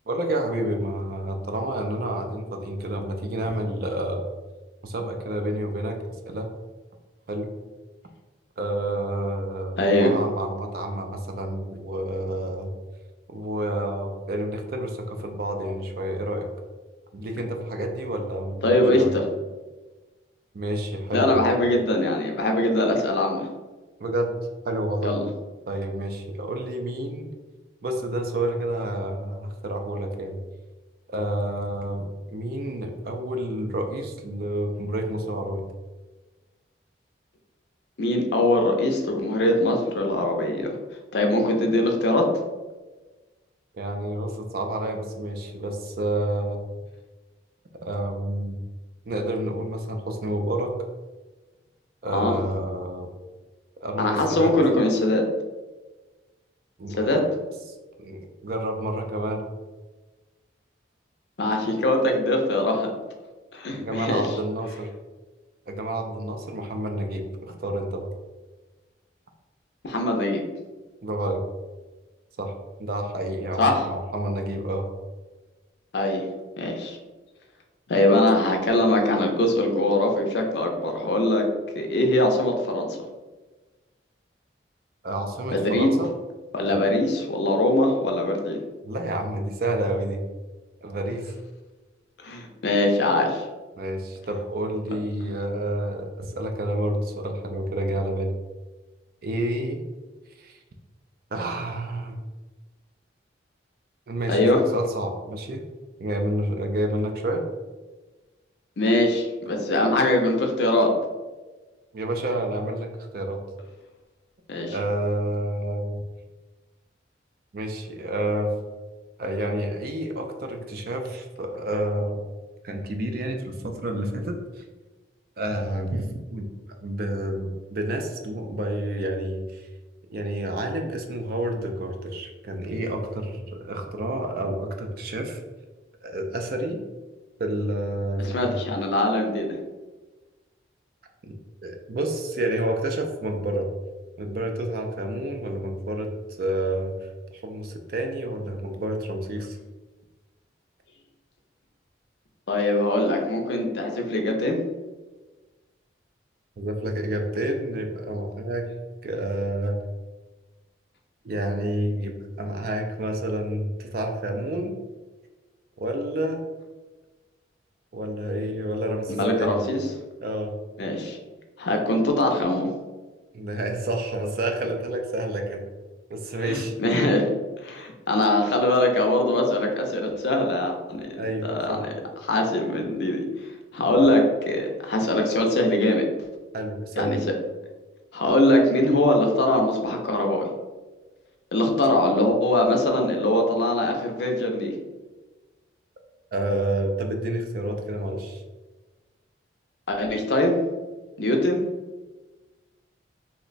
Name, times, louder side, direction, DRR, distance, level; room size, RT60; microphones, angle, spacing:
voice 1, 0.1-4.3 4.8-6.0 6.3-6.5 7.3-7.5 8.6-12.7 13.3-16.5 17.1-19.1 20.5-21.6 24.0-24.4 24.6-25.2 25.7-27.3 27.8-30.4 31.1-35.7 43.7-46.6 47.8-48.6 49.1-50.8 52.0-53.1 53.8-54.5 56.8-57.1 57.7-59.4 63.8-64.9 65.7-68.1 71.0-71.4 72.4-72.5 72.8-74.9 85.0-86.1 86.7-86.8 88.8-90.2 90.8-91.3 93.8-98.3 99.2-99.9 100.4-100.6 101.3-102.2 104.1-105.6 106.0-107.4 111.9-113.4 114.7-116.0 117.5-118.5 119.2-122.2 122.6-124.6 125.4-126.5 126.8-129.7 130.1-135.4 136.0-136.8 137.4-138.5 141.2-141.3 141.6-143.7 144.2-149.6 156.6-158.7 159.0-159.8 161.2-164.7 165.8-166.4 167.9-169.6 170.2-170.5 173.3-175.6 176.1-176.8 181.2-181.8 186.5-187.1 196.3-198.4, right 1 dB, 50° right, 4 dB, 0.4 m, -29 dB
voice 2, 9.8-10.1 18.6-19.2 21.1-23.5 25.0-25.3 38.0-40.8 41.1-42.3 52.1-52.4 54.0-55.3 57.0-57.2 61.4-62.9 63.5-64.2 69.8-70.4 73.6-73.8 75.9-76.2 76.6-77.0 77.9-81.5 81.8-83.0 85.5-85.9 86.5-88.6 92.2-93.4 104.3-104.6 108.8-110.9 114.5-114.8 138.2-139.5 152.5-154.6 169.2-169.8 170.8-171.2 171.6-172.7 176.5-177.3 177.6-181.9 182.2-183.2 183.7-186.1 187.0-187.2 188.1-190.5 191.5-194.8 199.9-200.6 201.2-201.6, left 1 dB, 65° left, 3 dB, 0.5 m, -22 dB
3.0 x 2.1 x 3.9 m, 1.2 s
head